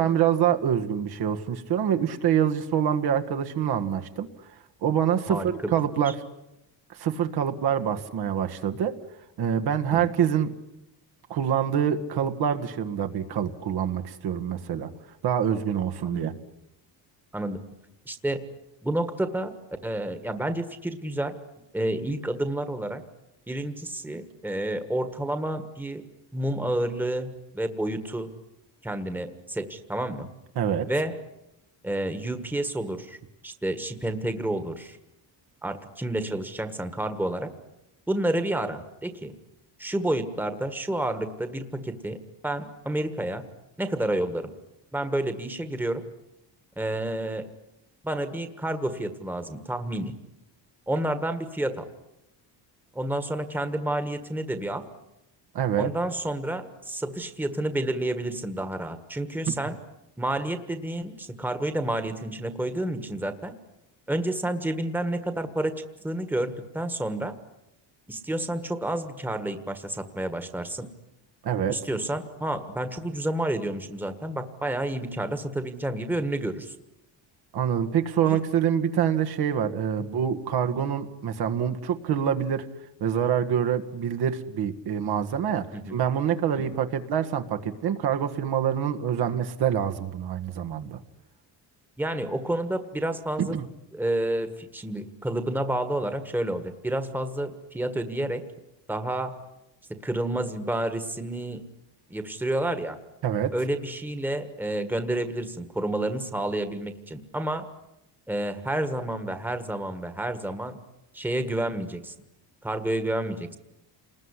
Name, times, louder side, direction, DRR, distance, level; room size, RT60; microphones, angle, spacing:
voice 1, 0.0-4.3 4.8-6.1 7.0-9.0 9.4-10.5 11.3-14.9 15.2-16.3 30.5-30.9 55.5-55.9 71.4-71.7 77.5-82.6 83.0-91.0 93.4-93.6 103.2-103.5, right 9 dB, 60° right, 5 dB, 1.8 m, -26 dB
voice 2, 5.3-5.7 9.9-10.0 16.0-16.3 17.3-17.6 18.0-18.4 18.8-19.5 19.8-21.3 21.7-23.0 23.5-26.0 26.3-28.3 28.8-30.3 30.8-31.2 31.8-33.2 33.4-35.0 35.6-37.5 38.1-39.3 39.8-42.2 42.4-43.4 43.8-44.5 44.9-46.0 46.8-47.5 48.0-50.1 50.9-51.9 52.9-54.8 55.8-59.8 60.2-63.5 64.1-67.4 68.1-70.9 71.7-76.7 78.3-78.4 85.7-86.0 86.5-86.6 92.0-93.6 93.9-98.4 98.9-99.4 99.9-101.6 102.1-103.0 103.5-107.7 108.3-110.8 111.1-112.1 112.6-113.6, right 1 dB, 5° right, 9 dB, 1.6 m, -30 dB
29.0 x 20.5 x 9.9 m, 0.90 s
cardioid pair, 155°, 43 cm